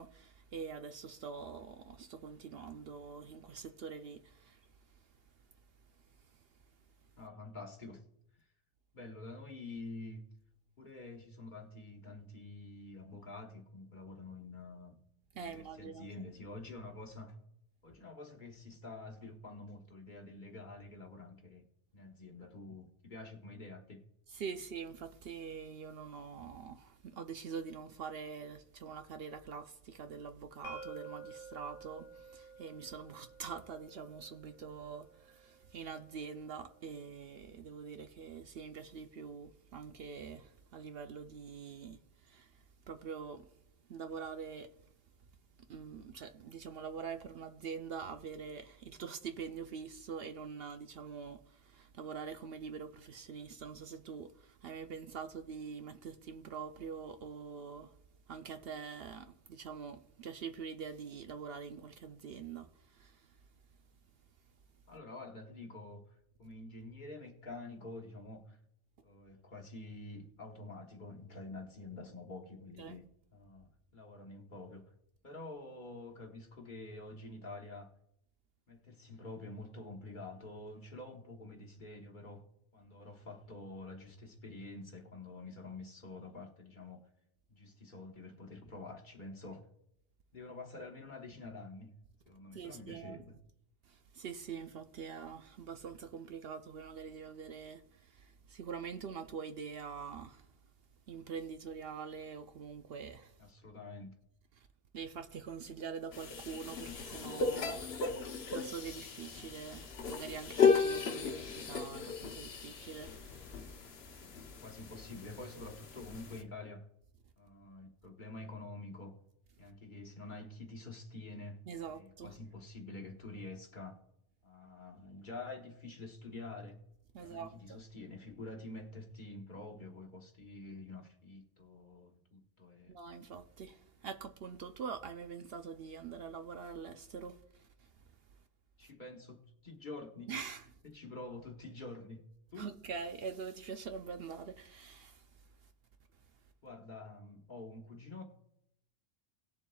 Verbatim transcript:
e adesso sto, sto continuando in quel settore lì. Ah, fantastico. Bello, da noi pure ci sono tanti, tanti avvocati che comunque lavorano in eh, Eh, diverse immagino. aziende. Sì, oggi è una cosa, oggi è una cosa che si sta sviluppando molto, l'idea del legale che lavora anche in azienda. Tu ti piace come idea a te? Sì, sì, infatti io non ho, ho deciso di non fare, diciamo, la carriera classica dell'avvocato, del magistrato e mi sono buttata, diciamo, subito in azienda e devo dire che sì, mi piace di più anche a livello di proprio lavorare, mm, cioè, diciamo, lavorare per un'azienda, avere il tuo stipendio fisso e non, diciamo, lavorare come libero professionista. Non so se tu hai mai pensato di metterti in proprio o anche a te, diciamo, piace di più l'idea di lavorare in qualche azienda. Allora, guarda, ti dico, come ingegnere meccanico, diciamo, eh, è quasi automatico entrare in azienda, sono pochi quelli che Ok. eh, lavorano in proprio. Però capisco che oggi in Italia mettersi in proprio è molto complicato, ce l'ho un po' come desiderio, però quando avrò fatto la giusta esperienza e quando mi sarò messo da parte, diciamo, i giusti soldi per poter provarci, penso devono passare almeno una decina d'anni, secondo me, Sì, però mi sì. piacerebbe. Sì, sì, infatti è abbastanza complicato, poi magari devi avere sicuramente una tua idea imprenditoriale o comunque Assolutamente. devi farti consigliare da qualcuno perché sennò adesso è difficile, magari anche se l'università è una cosa difficile. Quasi impossibile. Poi soprattutto comunque in Italia eh, il problema economico è anche che se non hai chi ti sostiene è Esatto, quasi impossibile che tu riesca a... Già è difficile studiare, se non hai chi ti esatto. sostiene, figurati metterti in proprio con i costi di un affitto, tutto è... No, infatti. Ecco appunto, tu hai mai pensato di andare a lavorare all'estero? Ci penso tutti i giorni e ci provo tutti i giorni. Tu? Ok, e dove ti piacerebbe andare? Guarda, ho un cugino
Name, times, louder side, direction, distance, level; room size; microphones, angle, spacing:
voice 1, 0.0-4.6 15.4-16.1 24.3-43.5 43.9-44.7 45.7-58.0 58.3-63.3 72.8-73.0 92.5-93.3 93.8-100.5 101.1-103.3 104.6-104.7 104.9-108.2 108.4-113.6 121.7-122.4 127.1-127.8 132.9-137.9 138.8-138.9 140.3-140.7 142.6-145.3, right 6 dB, 65° right, 0.7 m, -45 dB
voice 2, 7.2-8.0 8.9-10.3 10.8-15.0 15.3-17.4 17.8-21.7 21.9-24.0 64.9-68.6 69.0-74.9 75.2-77.9 78.7-82.4 82.7-87.1 87.5-89.6 90.3-92.0 92.3-93.4 103.4-104.1 114.2-116.9 117.4-119.2 119.6-121.6 121.9-124.0 124.4-126.8 127.2-133.0 138.8-140.3 140.8-142.3 142.5-142.7 146.6-148.2, left 2 dB, 45° left, 1.3 m, -48 dB
sound 1, 30.6-36.4, right 3 dB, 80° left, 1.0 m, -53 dB
sound 2, 106.1-116.4, left 5 dB, 60° left, 1.1 m, -35 dB
18.5 x 7.2 x 2.3 m
omnidirectional pair, 1.2 m